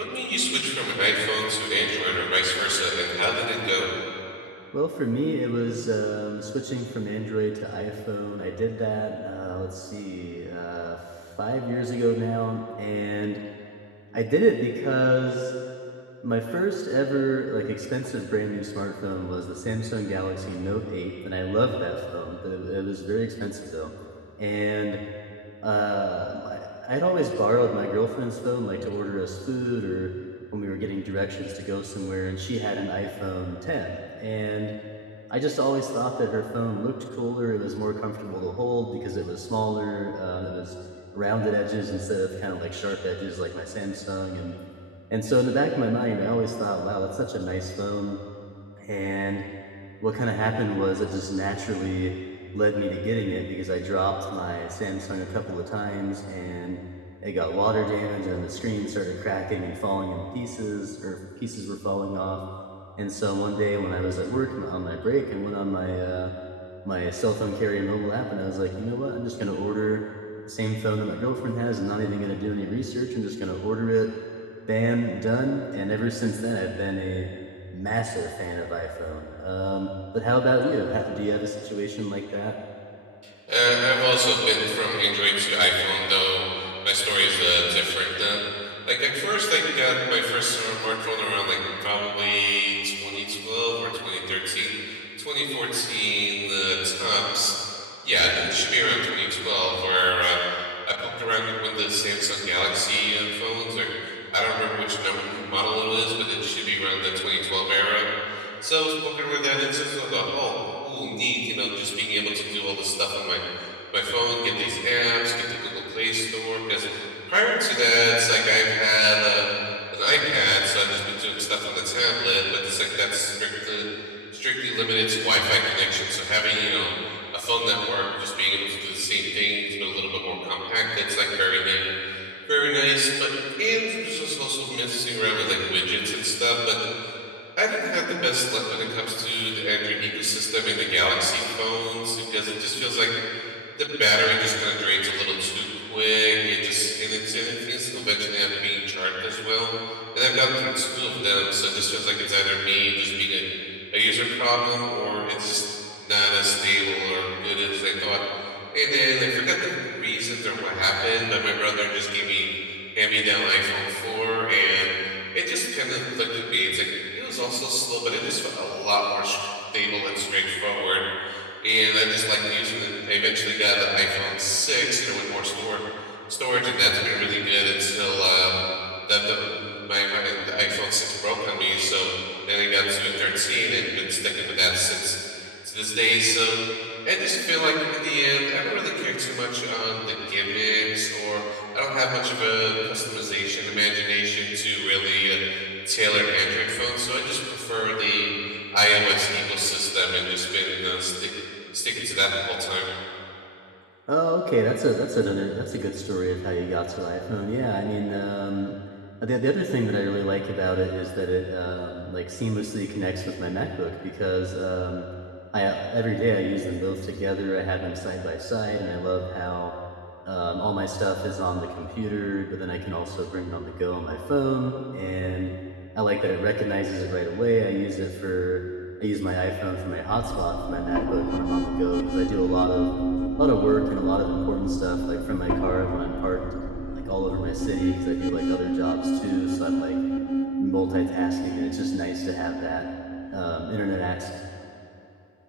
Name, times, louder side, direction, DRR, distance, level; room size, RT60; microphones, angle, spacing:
voice 1, 0.0-3.9 83.5-97.7 98.0-110.5 110.8-133.3 133.6-136.8 137.0-137.2 137.6-153.4 153.9-155.6 156.0-158.2 158.7-162.5 163.0-166.9 167.1-169.5 169.7-178.6 179.1-182.1 182.5-186.6 187.1-198.3 198.7-201.3 201.7-202.9, right 1 dB, 35° right, -3 dB, 6.9 m, -24 dB
voice 2, 4.7-13.4 14.1-15.5 16.2-23.9 24.4-25.0 25.6-30.1 30.5-34.7 35.3-40.7 41.1-44.5 45.1-48.2 48.8-49.4 50.0-52.1 52.5-56.8 57.2-62.4 63.0-66.3 66.8-70.0 70.5-74.1 74.7-77.3 77.7-82.6 204.1-208.8 209.2-215.1 215.5-219.7 220.2-225.5 226.0-228.6 229.0-232.9 233.4-236.4 236.9-240.0 240.6-242.9 243.3-244.3, right 2 dB, 55° right, 3 dB, 1.2 m, -27 dB
sound 1, 230.1-243.4, right 2 dB, 60° left, 2.3 m, -28 dB
22.0 x 21.0 x 9.4 m, 2.8 s
head